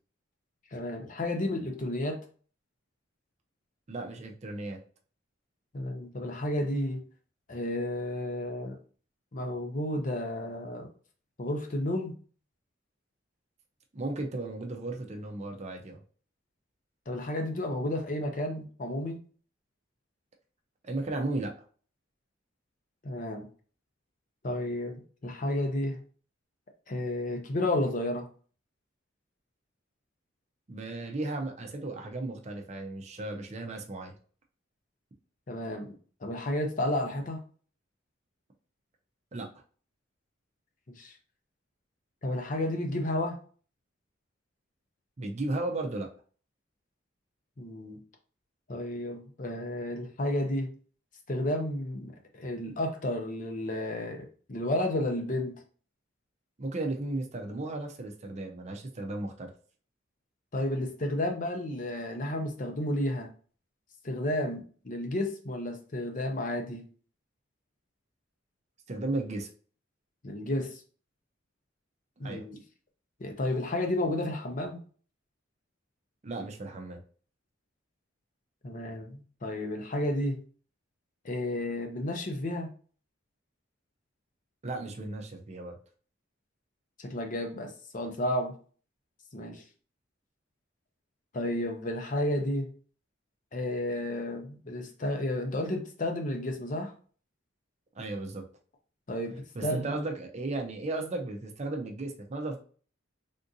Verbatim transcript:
تمام. الحاجة دي بالإلكترونيات؟ لا مش الكترونيات. تمام. طب الحاجة دي آه موجودة في غرفة النوم؟ ممكن تبقى موجودة في غرفة النوم برضه عادي اه. طب الحاجة دي بتبقى موجودة في أي مكان عمومي؟ اي مكان عمومي لا. تمام. طيب الحاجة دي آه كبيرة ولا صغيرة؟ ب- ليها مقاسات واحجام مختلفة يعني مش مش ليها مقاس معين. تمام. طب الحاجة دي تتعلق على الحيطة؟ لا. ماشي. طب الحاجة دي بتجيب هوا؟ بتجيب هوا برضه لا. مم. طيب آه الحاجة دي استخدام الأكتر لل... للولد ولا للبنت؟ ممكن الاتنين يستخدموها نفس الاستخدام، ملهاش استخدام مختلف. طيب الاستخدام بقى اللي احنا بنستخدمه ليها استخدام للجسم ولا استخدام عادي؟ استخدام الجسم. للجسم. ايوه. مم. يعني طيب الحاجة دي موجودة في الحمام؟ لا مش في الحمام. تمام. طيب الحاجة دي إيه بننشف فيها؟ لا مش بننشف بيها برضه. شكلك جايب بس سؤال صعب، بس ماشي. طيب الحاجة دي إيه بتستخدم، انت قلت بتستخدم للجسم صح؟ ايوه بالظبط. طيب بس انت بتستخدم. قصدك ايه؟ يعني ايه قصدك بتستخدم للجسم في نظر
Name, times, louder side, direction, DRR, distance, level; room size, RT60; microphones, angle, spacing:
voice 1, 0.7-2.2 5.7-7.0 7.5-8.8 9.3-10.9 11.4-12.1 17.1-19.2 23.0-23.5 24.4-26.0 26.9-28.3 35.5-35.9 36.2-37.4 41.0-41.1 42.2-43.4 47.6-48.0 48.7-50.7 51.3-55.5 60.5-63.3 64.0-66.8 70.2-70.8 72.2-72.6 73.2-74.8 78.6-80.4 81.2-82.7 87.0-88.5 89.3-89.6 91.3-92.7 93.5-96.9 99.1-99.9, left 1 dB, 40° left, 4 dB, 0.6 m, -32 dB
voice 2, 3.9-4.8 13.9-16.0 20.8-21.5 30.7-34.1 39.3-39.5 45.2-46.1 56.6-59.5 68.9-69.5 72.2-72.5 76.2-77.0 84.6-85.8 98.0-98.4 99.5-102.6, right 2 dB, 35° right, 3 dB, 0.5 m, -35 dB
3.5 x 2.6 x 2.6 m, 0.42 s
head